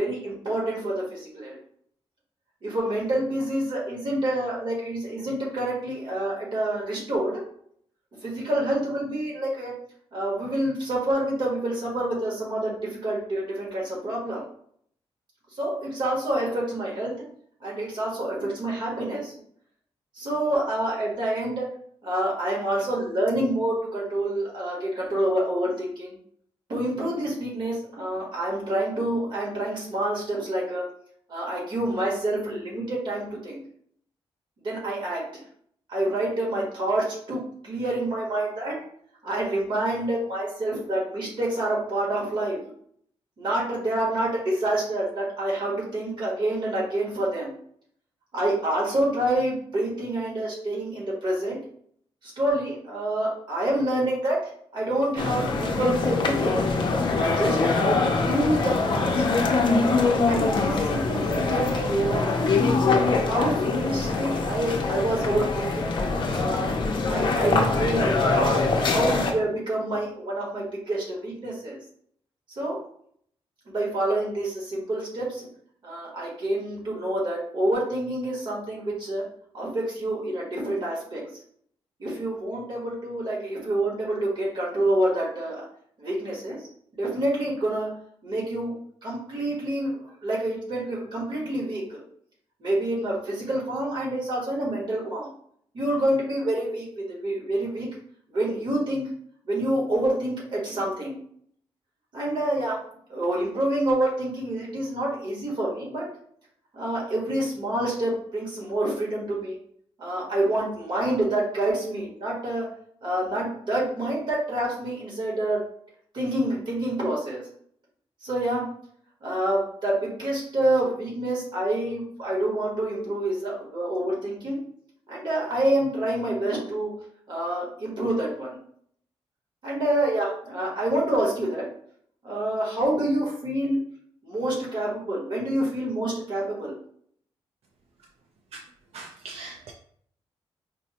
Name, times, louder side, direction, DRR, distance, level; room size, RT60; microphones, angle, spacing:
voice 1, 0.0-1.6 2.6-7.4 8.2-9.7 10.1-12.8 13.0-14.4 15.5-17.1 17.6-19.4 20.1-21.7 22.0-26.2 26.7-30.8 31.3-33.6 34.6-35.2 35.9-38.7 39.2-42.6 43.4-47.5 48.3-51.6 52.2-56.6 57.1-59.2 60.3-62.5 63.2-66.0 66.3-66.7 67.1-71.8 72.5-72.8 73.7-75.5 75.8-79.2 79.5-81.2 82.0-85.6 86.0-86.6 87.0-87.9 88.2-88.8 89.0-92.0 92.6-95.3 95.7-97.9 98.3-99.1 99.4-101.2 102.1-102.8 103.1-106.0 106.7-109.6 110.0-112.7 113.0-115.6 116.1-117.4 118.2-118.6 119.2-124.6 125.1-126.9 127.3-128.5 129.6-131.7 132.2-133.8 134.2-136.7, right 1 dB, 50° right, -4 dB, 1.3 m, -27 dB
sound 1, 55.2-69.3, left 3 dB, 50° left, 0.5 m, -24 dB
voice 2, 138.9-139.7, right 3 dB, 85° right, 2 dB, 0.4 m, -40 dB
4.6 x 2.2 x 2.8 m, 0.63 s
wide cardioid pair, 170°, 10 cm